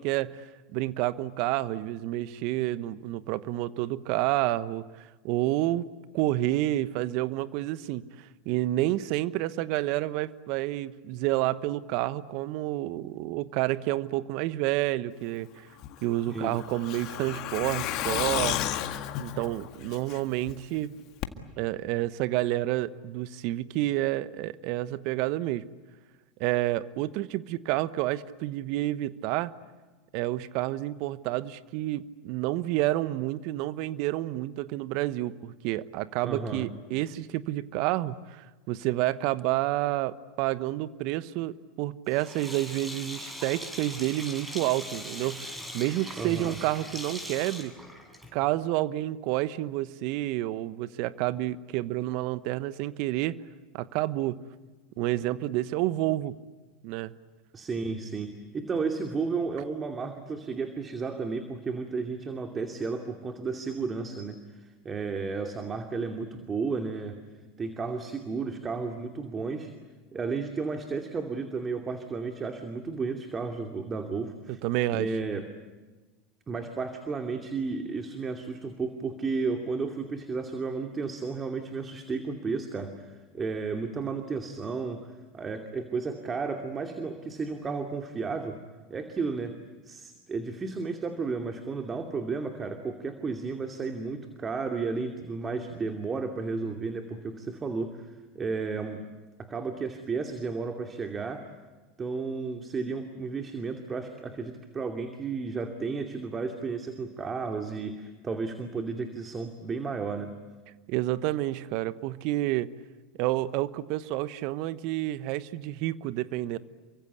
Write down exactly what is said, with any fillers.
quer brincar com o carro, às vezes mexer no, no próprio motor do carro, ou correr, fazer alguma coisa assim. E nem sempre essa galera vai, vai zelar pelo carro como o cara que é um pouco mais velho, que, que usa o carro como meio de transporte só. Então, normalmente, é, essa galera do Civic é, é, é essa pegada mesmo. É, outro tipo de carro que eu acho que tu devia evitar é os carros importados que não vieram muito e não venderam muito aqui no Brasil, porque acaba uhum. que esse tipo de carro você vai acabar pagando o preço por peças, às vezes, estéticas dele muito alto, entendeu? Mesmo que seja um carro que não quebre, caso alguém encoste em você ou você acabe quebrando uma lanterna sem querer, acabou. Um exemplo desse é o Volvo, né? Sim, sim. Então, esse Volvo é uma marca que eu cheguei a pesquisar também, porque muita gente enaltece ela por conta da segurança, né? É, essa marca ela é muito boa, né? Tem carros seguros, carros muito bons. Além de ter uma estética bonita também, eu particularmente acho muito bonitos os carros da Volvo. Eu também acho. É, mas particularmente isso me assusta um pouco, porque eu, quando eu fui pesquisar sobre a manutenção, realmente me assustei com o preço, cara. É, muita manutenção, é, é coisa cara, por mais que, não, que seja um carro confiável, é aquilo, né? É, dificilmente dá problema, mas quando dá um problema, cara, qualquer coisinha vai sair muito caro e além de tudo mais demora para resolver, né? Porque é o que você falou, é, acaba que as peças demoram para chegar, então seria um investimento, pra, acredito que para alguém que já tenha tido várias experiências com carros e talvez com um poder de aquisição bem maior, né? Exatamente, cara, porque é o, é o que o pessoal chama de resto de rico, dependendo.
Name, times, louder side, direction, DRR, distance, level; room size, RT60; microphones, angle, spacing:
voice 1, 0.0-5.8 6.1-15.7 16.0-18.6 19.2-20.9 21.6-25.6 26.4-29.5 30.1-47.7 48.3-53.4 53.7-54.5 55.0-56.4 56.8-57.1 74.5-75.1 110.9-112.7 113.2-116.6, right 16 dB, 60° right, 15 dB, 1.1 m, -29 dB
Truck, 15.8-20.5 20.8-20.9 21.2-21.3, left 12 dB, 55° left, 1.9 m, -32 dB
voice 2, 36.2-36.7 46.2-46.6 57.5-67.2 67.6-69.7 70.1-74.6 74.9-75.5 76.5-88.6 88.9-89.6 89.8-99.0 99.4-101.4 102.0-110.3, right 4 dB, 25° right, 5 dB, 2.6 m, -33 dB
Sink (filling or washing), 42.1-48.5, equal, 5° right, 7.3 m, -41 dB
29.0 x 24.0 x 8.5 m, 1.3 s
hypercardioid pair, 80°, 0 cm